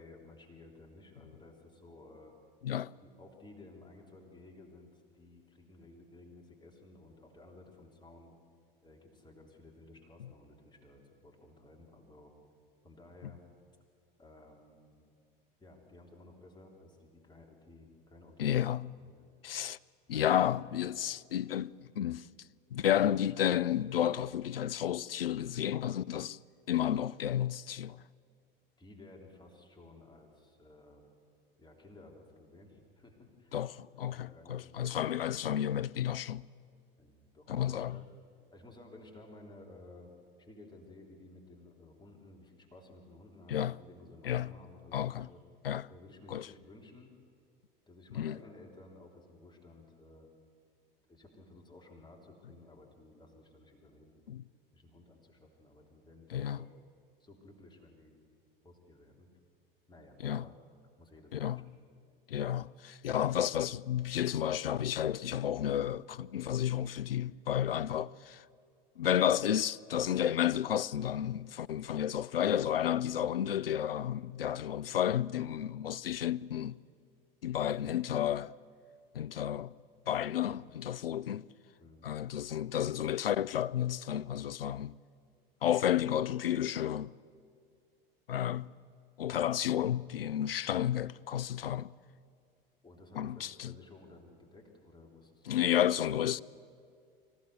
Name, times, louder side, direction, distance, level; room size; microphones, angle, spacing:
voice 1, 0.0-2.3 3.0-8.3 8.8-12.3 12.8-13.4 14.2-15.0 15.6-18.5 18.9-19.3 20.1-20.3 28.8-31.0 31.6-33.6 33.8-35.1 37.0-38.1 38.5-40.1 40.4-45.4 45.9-47.1 47.9-50.3 51.1-54.3 54.7-56.7 57.2-58.2 58.6-59.3 59.9-60.6 61.0-61.8 81.8-82.1 92.8-95.7, left 2 dB, 15° left, 3.4 m, -55 dB
voice 2, 18.4-18.9 19.4-19.8 20.1-22.3 22.7-26.4 26.7-28.0 33.5-36.5 37.5-38.0 43.5-43.8 44.2-44.5 44.9-45.3 45.6-45.9 46.3-46.5 48.2-48.4 54.3-54.4 56.3-56.6 60.2-60.5 61.3-61.6 62.3-68.4 69.0-76.8 77.4-78.5 79.1-79.7 80.1-81.4 82.0-85.0 85.6-87.1 88.3-88.7 89.2-91.9 93.2-93.7 95.5-96.4, left 10 dB, 75° left, 0.5 m, -31 dB
25.5 x 15.5 x 8.2 m
figure-of-eight pair, 80°, 29 cm